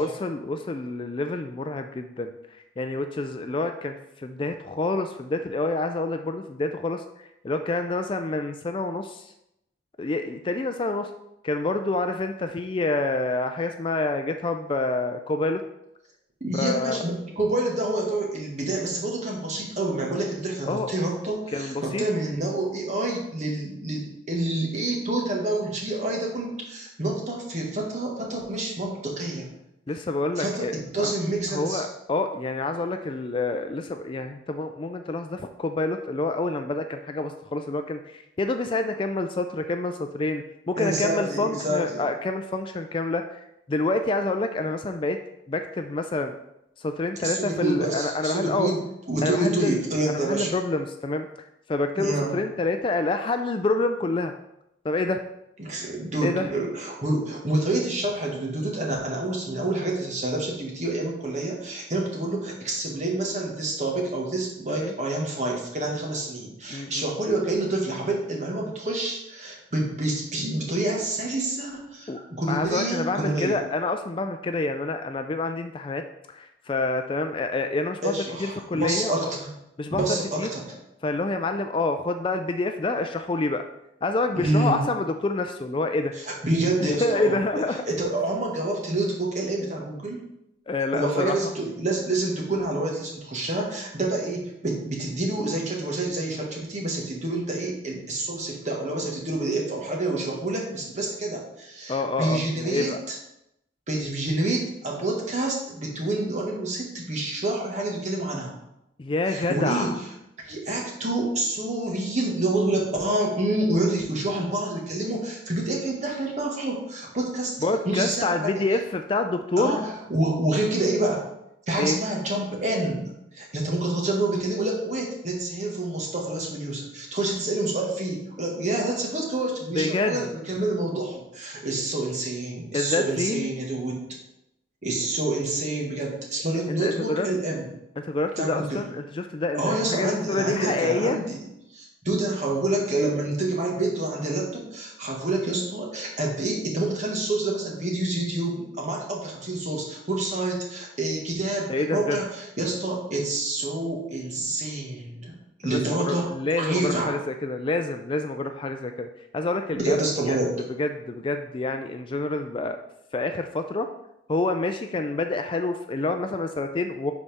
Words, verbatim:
وصل وصل لليفل مرعب جدا يعني which is اللي هو كان في بدايته خالص في بداية ال إيه آي. عايز اقول لك برضه في بدايته خالص اللي هو الكلام ده مثلا من سنة ونص ي- تقريبا سنة ونص. كان برضه عارف انت في آه، حاجة اسمها جيت هاب كوبايلوت. ف يا ماشي، الكوبايلوت ده هو يعتبر البدايه، بس برضه كان بسيط قوي. ما بقول لك انت احنا نطينا اه نطه، كان نطينا بسيط. من النو اي اي لل لل الاي توتال بقى، والجي اي ده كله نطه في فتره فتره مش منطقيه، لسه بقول لك فتره it doesn't make هو sense. اه يعني عايز اقول لك ال- آه، لسه ب- يعني انت مم- ممكن تلاحظ ده في كوبايلوت اللي هو اول لما بدأ كان حاجه بسيطه خالص اللي هو كان يا دوب يساعدني اكمل سطر اكمل سطرين ممكن اكمل اكزاكتلي فانكشن اكزاكتلي اكمل فانكشن كامله. دلوقتي عايز اقول لك انا مثلا بقيت بكتب مثلا سطرين ثلاثه سوري في كود ال... انا بس، انا بحل سوري اه كود انا وتقول لي بحل طيب ال... انا طيب يا بحل باشا. بروبلمز تمام. فبكتب سطرين ثلاثه الاقي حل البروبلم كلها. طب ايه ده؟ ايه دود، ده؟ و- وطريقه الشرح دود, دود انا انا اول من اول الحاجات اللي استخدمها شات جي بي تي ايام الكليه، هنا كنت بقول له اكسبلين مثلا this topic او this like مم، I am five، كان عندي خمس سنين. مم، مم. اشرحوا لي وكاني طفل، حرفيا المعلومه بتخش ب- ب- ب- بطريقه سلسه عايز اقول لك انا جمليه بعمل كده قانونيه. انا اصلا بعمل كده يعني انا انا بيبقى عندي امتحانات فتمام. آه، آه، يعني انا مش بحضر كتير في اشرح الكليه بص اكتر، مش بحضر بص كتير. اكتر. فاللي هو يا معلم اه خد بقى البي دي اف ده اشرحه لي بقى. عايز اقول لك بيشرحه احسن من الدكتور نفسه اللي هو ايه ده. بجد يا اسطى ايه اه. ده؟ انت عمرك جربت النوت بوك ال ام بتاع جوجل؟ آه لا هو حاجه لازم ت- بصراحه. لازم لازم تكون على وقت، لازم تخشها. ده بقى ايه، بت- بتديله زي شات زي زي شات جي بي تي، بس بتديله انت ايه ال- السورس بتاعه. لو مثلا بتديله بي دي اف او حاجه ويشرحه لك، بس بس كده اه اه اه ايه بيجنريت بقى؟ بيجنريت ا بودكاست بتوين راجل وست بيشرحوا الحاجه اللي بيتكلموا عنها. يا وايه، جدع. بيأكتوا سو ريل، اللي هو بيقول لك اه امم ويقعدوا يشرحوا لبعض بيتكلموا في بي دي اف انت احنا بنعرفه. بودكاست نص بودكاست ساعه على البي ولا دي حاجه. اف بتاع اه، الدكتور. و- وغير كده ايه بقى، في حاجه ايه؟ اسمها جامب ان، اللي انت ممكن تخش جنبه بيكلمه يقول لك ويت ليتس هير فروم مصطفى اسمه يوسف، تخش تساله سؤال فيه يقول لك يا ذاتس ا جود كويشن، بيشرحوا لك بجد؟ بيكملوا موضوعهم. السو انسين is that السو انسين real؟ يا دود، السو انسين بجد. اسمه انت نوت انت بوك جربت ال ام انت جربت بتاع ده جوجل. اصلا؟ انت شفت ده اه يا اسطى، الحاجه اللي انت عندي بتقولها دي عندي كان حقيقيه؟ عندي دود. انا هقول لك لما تيجي معايا البيت وعند اللابتوب، هقول لك يا اسطى قد ايه انت ممكن تخلي السورس ده مثلا فيديوز يوتيوب، او معاك اب خمسين سورس، ويب سايت، إيه، كتاب، ده ايه ده موقع. بجد؟ يا اسطى اتس سو انسين انا لازم اجرب لدرجه لازم اجرب حاجه مخيفه. زي كده لازم لازم اجرب حاجه زي كده. عايز اقول لك بجد يا الاي اسطى مرعب. بجد بجد بجد يعني ان جنرال بقى في اخر فتره هو ماشي كان بدأ حلو في اللي هو مثلا من سنتين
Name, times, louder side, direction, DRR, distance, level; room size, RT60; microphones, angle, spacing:
voice 1, 0.0-9.3 10.0-11.1 11.4-15.6 16.5-17.0 20.7-20.9 21.5-22.0 29.9-31.1 31.5-45.2 45.5-46.3 46.8-48.7 49.2-51.3 51.7-54.3 54.8-55.2 56.2-56.5 64.7-64.9 66.7-67.0 72.1-72.2 72.5-78.1 78.4-79.3 79.8-80.5 81.0-83.6 84.0-86.1 86.8-87.8 90.7-91.5 101.9-103.0 109.0-110.0 117.6-119.8 121.8-122.0 129.7-130.2 132.7-133.5 136.7-137.3 138.0-141.2 151.7-152.2 155.6-159.1 159.3-160.0 160.3-160.4 160.7-162.8 163.1-163.9 164.3-167.1, left 2 dB, 25° left, 7 dB, 0.3 m, -27 dB
voice 2, 16.4-29.5 30.4-31.9 40.7-42.0 47.2-48.8 49.1-50.5 51.9-52.4 55.6-73.6 78.0-79.5 79.9-80.7 84.3-84.8 86.3-90.2 90.9-103.2 103.9-108.6 109.3-110.0 110.4-118.5 119.6-121.2 121.7-134.0 134.8-137.7 138.4-138.8 139.5-141.4 141.7-155.3 155.6-157.1 159.7-160.6, right 2 dB, 40° right, -1 dB, 1.6 m, -28 dB
10.5 x 4.2 x 3.5 m, 0.83 s
head